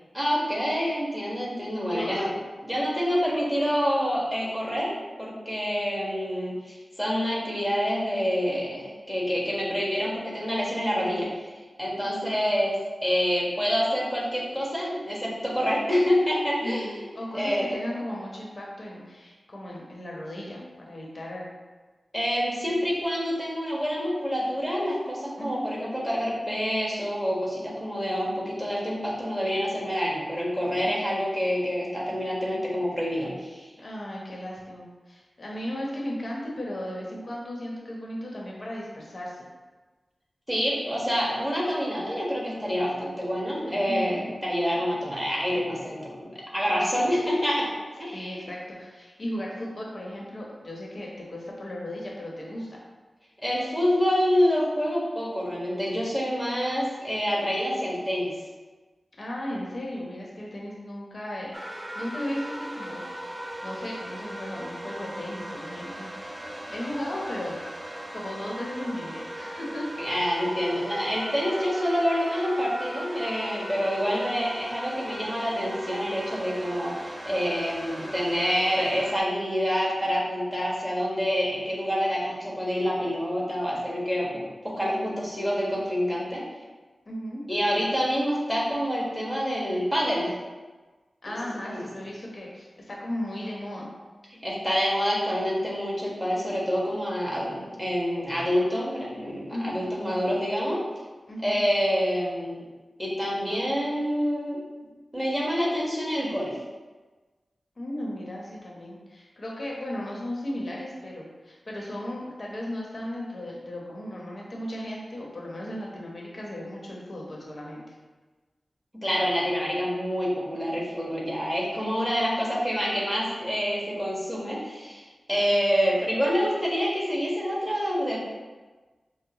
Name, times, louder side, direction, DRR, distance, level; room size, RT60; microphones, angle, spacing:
voice 1, 0.1-2.3 2.6-4.9 5.2-12.8 13.0-17.1 17.3-17.7 22.1-33.7 40.5-47.7 48.0-48.4 53.4-58.3 70.0-86.4 87.5-90.4 91.3-91.4 91.6-91.9 94.4-100.8 101.4-102.6 103.0-104.6 105.1-106.6 119.0-128.2, equal, 5° left, -5 dB, 1.4 m, -27 dB
voice 2, 1.9-2.3 12.0-12.5 16.6-21.5 25.4-25.7 30.8-31.2 33.8-39.5 43.9-44.3 48.1-52.8 59.2-63.1 63.6-66.1 66.7-67.6 68.1-69.9 74.1-74.4 87.1-87.4 91.2-93.9 99.5-99.9 101.3-101.6 107.8-117.9 121.7-122.0, left 1 dB, 60° left, -3 dB, 1.0 m, -36 dB
sound 1, 61.5-79.2, right 1 dB, 25° right, 0.4 m, -38 dB
5.5 x 2.1 x 3.0 m, 1.3 s
cardioid pair, 45°, 0 cm